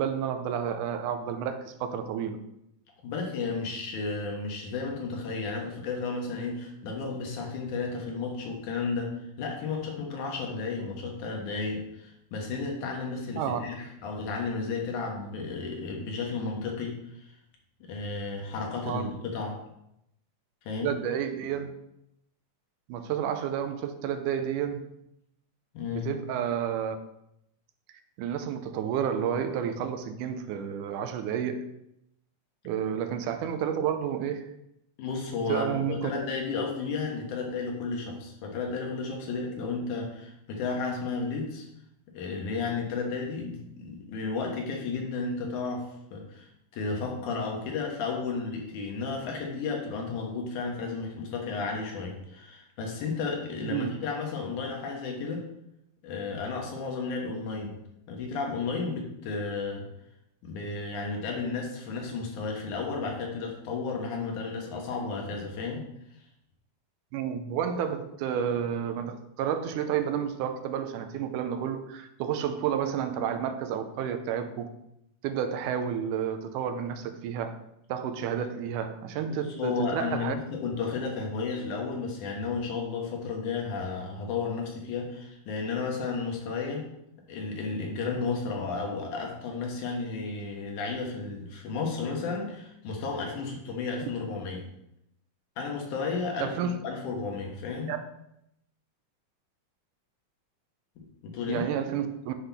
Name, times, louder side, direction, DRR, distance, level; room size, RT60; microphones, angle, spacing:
voice 1, 0.0-2.4 13.4-13.6 18.9-19.1 20.8-21.7 22.9-24.9 25.9-27.0 28.2-31.7 32.7-34.5 35.5-36.1 53.7-54.0 67.1-74.7 75.2-77.6 77.9-80.4 96.4-96.8 97.9-98.0 101.4-102.3, right 8 dB, 90° right, 7 dB, 2.2 m, -30 dB
voice 2, 3.0-17.3 17.8-19.6 20.7-20.9 25.7-26.1 35.0-41.7 42.1-55.5 56.0-57.7 58.1-59.8 60.4-65.9 79.3-86.9 87.3-94.7 95.6-96.5 96.8-97.9 101.0-101.7, left 4 dB, 75° left, 1 dB, 2.7 m, -33 dB
7.9 x 5.7 x 3.4 m, 0.80 s
omnidirectional pair, 3.6 m